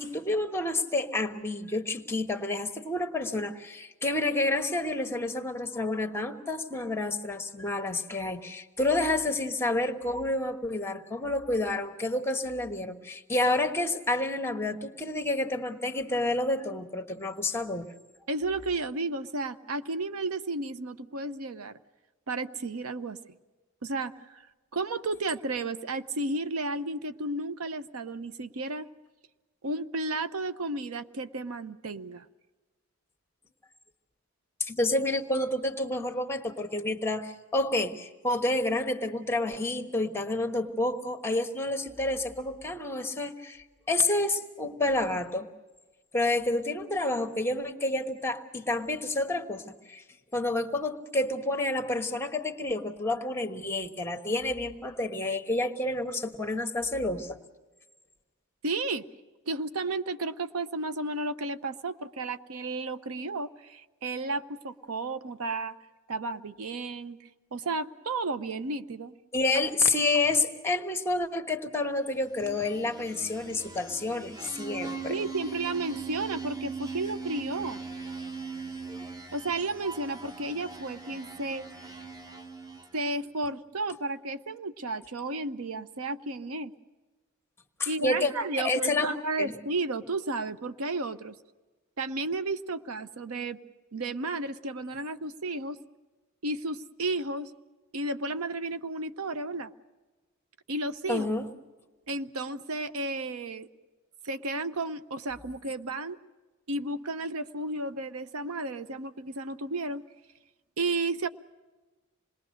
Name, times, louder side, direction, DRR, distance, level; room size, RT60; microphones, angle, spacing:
voice 1, 0.0-17.9 34.6-45.5 46.1-50.0 50.3-57.4 69.3-75.2 87.8-88.3 88.6-89.1 89.4-89.6 101.1-101.5, left 2 dB, 10° left, 6 dB, 1.2 m, -29 dB
voice 2, 18.3-21.8 22.3-23.2 23.8-24.4 24.7-28.9 29.6-32.3 58.6-59.1 59.5-65.7 66.1-67.2 67.5-69.1 75.1-77.8 79.3-81.6 82.9-86.7 87.9-91.3 92.0-93.6 93.9-95.8 96.4-97.5 97.9-99.7 100.7-101.3 102.1-103.7 104.2-106.2 106.7-110.0 110.8-111.3, right 2 dB, 75° right, 11 dB, 0.8 m, -33 dB
sound 1, 72.2-83.1, right 4 dB, 15° right, 1.1 m, -40 dB
27.0 x 20.5 x 6.5 m, 1.2 s
head